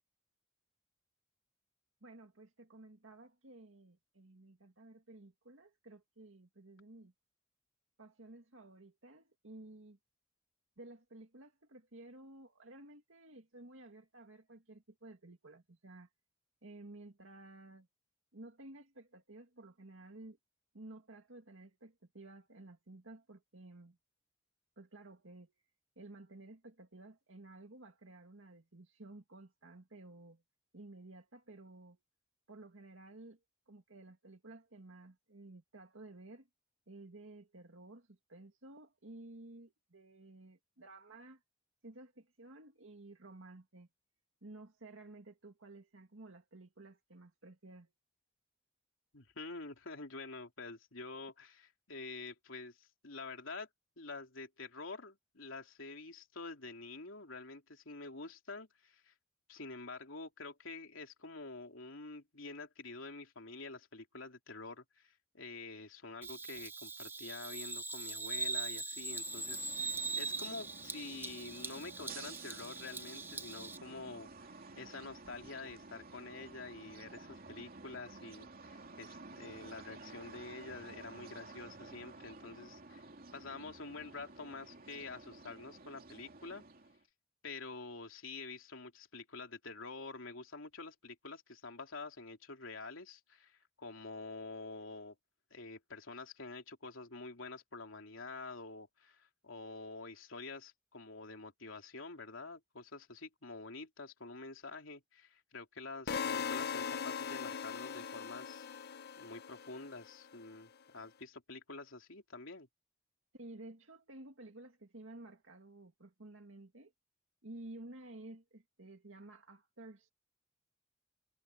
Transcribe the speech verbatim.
Bueno, pues te comentaba que eh, me encanta ver películas, creo que pues es de mis pasiones favoritas y de las películas que prefiero, realmente soy muy abierta a ver cualquier tipo de películas, o sea, eh, mientras no tenga expectativas, por lo general no trato de tener expectativas en las cintas porque pues claro que el mantener expectativas en algo va a crear una desilusión constante o inmediata, pero por lo general, como que de las películas que más eh, trato de ver es de terror, suspenso y de drama, ciencia ficción y romance. No sé realmente tú cuáles sean como las películas que más prefieras. Ujú. Bueno, pues yo, eh, pues la verdad, las de terror las he visto desde niño, realmente sí me gustan. Sin embargo, creo que es como un bien adquirido de mi familia. Las películas de terror eh, son algo que compartía viendo con mi abuela y así. Entonces, es como si no me causaran terror realmente, sino como esa nostalgia de estar con ella y ver esas películas y este, la reacción de ella era muy graciosa siempre. Entonces, pasábamos un buen rato más que asustarnos con la película. Pero sí, he visto muchas películas de terror. Me gustan mucho las películas que están basadas en hechos reales, como eh, personas que han hecho cosas muy buenas por la humanidad o, o historias como de motivación, ¿verdad? Cosas así como bonitas, con un mensaje. Creo que las películas son capaces de marcarnos de formas muy profundas. Mm, ¿Has visto películas así también? Sí, de hecho tengo películas que sí me han marcado profundamente y una es, este, se llama After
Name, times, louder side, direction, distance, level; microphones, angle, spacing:
voice 1, 2.0-7.1 8.0-10.0 10.8-16.1 16.6-17.9 18.3-20.4 20.7-24.0 24.8-25.5 26.0-30.4 30.7-32.0 32.5-33.4 33.7-36.5 36.9-41.4 41.8-43.9 44.4-47.9 113.3-116.9 117.4-120.1, right 2 dB, 75° right, 2.1 m, -54 dB
voice 2, 49.1-53.7 54.0-59.1 59.5-86.6 87.4-95.1 95.5-112.7, left 3 dB, 75° left, 3.2 m, -48 dB
Bird vocalization bird call bird song, 66.2-73.8, right 3 dB, 10° right, 0.6 m, -41 dB
sound 1, 68.9-87.0, right 3 dB, 50° right, 3.0 m, -53 dB
sound 2, 106.1-110.1, left 6 dB, 55° left, 0.7 m, -39 dB
head